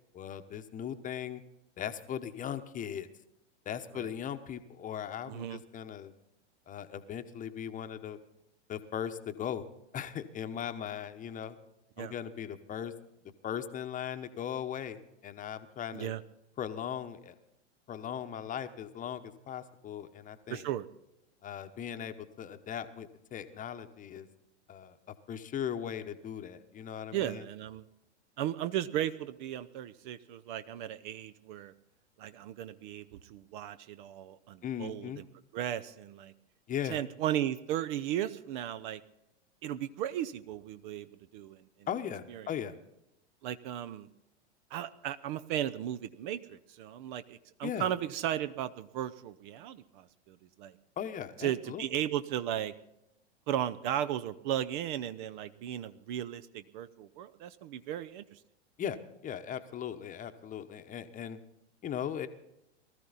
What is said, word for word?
well, this new thing, that's for the young kids. That's for the young people, or I was Mhm. just gonna uh, eventually be one of the the first to go in my mind, you know. I'm Yeah. gonna be the first the first in line to go away, and I'm trying to Yeah. prolong it prolong my life as long as possible, and I For think sure. uh, being able to adapt with the technology is uh, a for sure way to do that. You know what I Yeah, mean? and I'm I'm I'm just grateful to be I'm thirty-six, so it's like I'm at an age where like I'm gonna be able to watch it all unfold and Mhm. progress and like Yeah. ten, twenty, thirty years from now, like it'll be crazy what we'll be able to do and, and Oh yeah. Oh experience. yeah. Like um I, I I'm a fan of the movie The Matrix, so I'm like ex- I'm kind Yeah. of excited about the virtual reality possibilities. Like Oh yeah. to to be Absolutely. able to, like, put on goggles or plug in and then, like, be in a realistic virtual world, that's gonna be very interesting. Yeah. Yeah. Absolutely. Absolutely. And, and you know, it.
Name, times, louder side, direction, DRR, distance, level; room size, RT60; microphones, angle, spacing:
voice 1, 0.1-1.4 1.8-3.1 3.6-6.1 6.7-8.2 8.7-9.6 9.9-11.6 12.0-12.9 13.4-16.1 16.6-17.4 17.9-20.6 21.4-24.3 24.7-25.0 25.3-27.4 34.6-35.2 36.7-37.0 41.9-42.7 47.6-47.9 51.0-51.9 58.8-59.0 59.2-61.4 61.8-62.3, left 9 dB, 25° left, 9 dB, 1.0 m, -38 dB
voice 2, 5.3-5.6 12.0-12.1 15.9-16.2 20.5-20.9 27.1-27.8 28.4-31.7 32.2-35.3 35.5-36.3 36.9-39.0 39.6-41.1 41.3-41.6 42.3-42.5 43.4-44.1 44.7-50.8 51.4-52.7 53.5-58.2, right 11 dB, 45° right, 13 dB, 0.7 m, -35 dB
19.5 x 13.5 x 4.1 m, 0.86 s
figure-of-eight pair, 100°, 34 cm